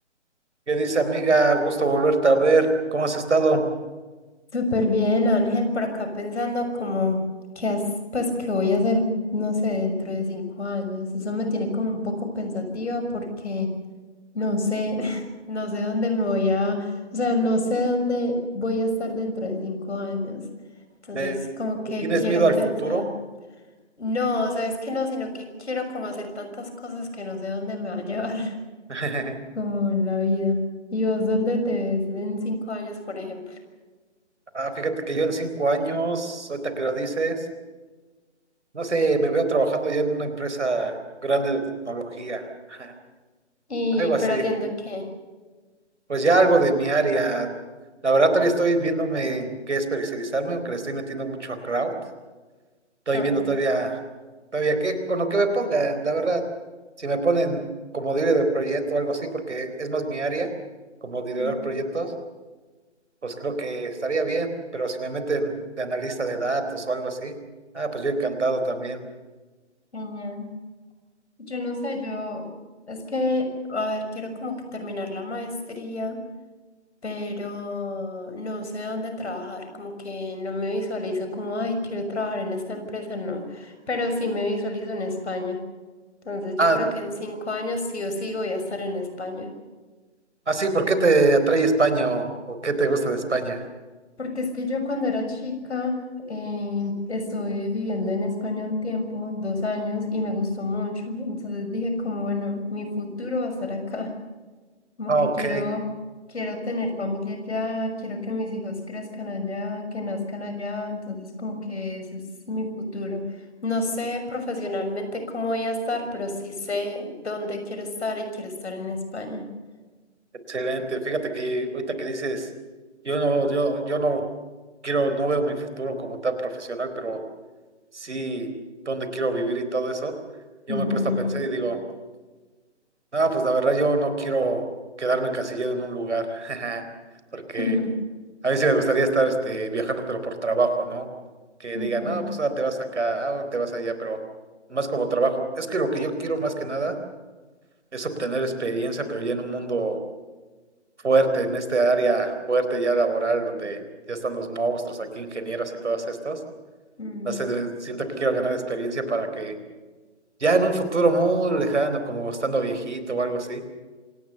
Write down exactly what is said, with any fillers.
¿Qué dice amiga? Gusto volverte a ver. ¿Cómo has estado? Súper bien, Ángel, por acá pensando como qué has, pues qué voy a hacer, no sé, dentro de cinco años. Eso me tiene como un poco pensativa porque no sé, no sé dónde me voy a, o sea, no sé dónde voy a estar dentro de cinco años. Entonces, Eh, como que ¿Tienes miedo quiero al pensar. futuro? No, sabes que no, sino que quiero como hacer tantas cosas que no sé dónde me va a llevar, como en la vida. ¿Y vos dónde te ves en cinco años, por ejemplo? Ah, fíjate que yo en cinco años, ahorita que lo dices, no sé, me veo trabajando ya en una empresa grande de tecnología. Algo Y, pero haciendo así. qué. Pues ya algo de mi área. La verdad todavía estoy viéndome en qué especializarme, aunque le estoy metiendo mucho a crowd. Estoy viendo Ajá. todavía, todavía qué, con lo que me ponga, la verdad. Si me ponen como líder del proyecto o algo así, porque es más mi área, como liderar proyectos, pues creo que estaría bien, pero si me meten de analista de datos o algo así, ah, pues yo encantado también. Ujú. Yo no sé, yo es que, a ver, quiero como que terminar la maestría, pero no sé dónde trabajar, como que no me visualizo como, ay, quiero trabajar en esta empresa, no, pero sí me visualizo en España. Entonces yo creo que en Ah, cinco años sí o sí voy a estar en España. ah, sí, ¿por qué te atrae España o, o qué te gusta de España? Porque es que yo cuando era chica eh, estuve viviendo en España un tiempo, dos años, y me gustó mucho. Entonces dije como, bueno, mi futuro va a estar acá. Como Ah, que ok. quiero, quiero tener familia allá, quiero que mis hijos crezcan allá, que nazcan allá. Entonces como que ese es mi futuro. No sé profesionalmente cómo voy a estar, pero sí sé dónde quiero estar y quiero estar en España. Excelente. Fíjate que ahorita que dices, yo no, yo, yo no quiero, no veo mi futuro como tan profesional, pero sí dónde quiero vivir y todo eso. Yo me he puesto a pensar y Ujú. digo, no, pues la verdad yo no quiero quedarme encasillado en un lugar, porque a mí sí me gustaría estar este, viajando, pero por trabajo, ¿no? Que digan, no, pues Ujú. ahora te vas acá, ahora te vas allá, pero más como trabajo. Es que lo que yo quiero más que nada es obtener experiencia, pero ya en un mundo fuerte, en este área fuerte ya laboral, donde ya están los monstruos aquí, ingenieros y todos estos. No Ujú. sé, siento que quiero ganar experiencia para que ya en un futuro muy lejano, como estando viejito o algo así,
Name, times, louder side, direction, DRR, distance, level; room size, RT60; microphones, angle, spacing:
voice 1, 0.7-3.7 21.1-21.4 22.0-23.0 28.9-29.4 34.5-37.5 38.7-42.9 44.0-44.4 46.1-47.5 48.0-51.9 53.1-54.0 54.5-56.4 57.0-57.6 57.9-60.5 61.0-62.1 63.2-67.3 67.7-69.0 86.6-86.8 90.5-93.7 105.1-105.6 120.5-122.5 123.0-124.2 124.8-127.2 127.9-128.5 128.9-130.1 130.7-131.8 133.1-134.6 135.0-136.8 137.3-137.8 138.4-141.1 141.6-144.2 144.7-147.0 147.9-150.0 151.0-153.8 154.1-156.4 157.2-159.6 160.4-163.6, right 3 dB, 75° right, 8 dB, 4.1 m, -24 dB
voice 2, 4.5-7.2 7.5-7.9 8.1-9.1 9.3-13.7 14.3-20.4 21.0-23.0 24.0-28.5 29.5-30.6 30.9-33.6 43.7-45.1 53.1-53.4 61.4-61.7 69.9-70.5 71.4-72.5 72.9-76.2 77.0-85.6 86.2-89.5 94.2-104.1 105.0-105.8 106.3-119.5 130.7-131.3 137.6-137.9 141.7-142.3 157.0-157.4, left 2 dB, 65° left, 7 dB, 6.3 m, -28 dB
26.5 x 19.0 x 6.9 m, 1.3 s
figure-of-eight pair, 145°, 35 cm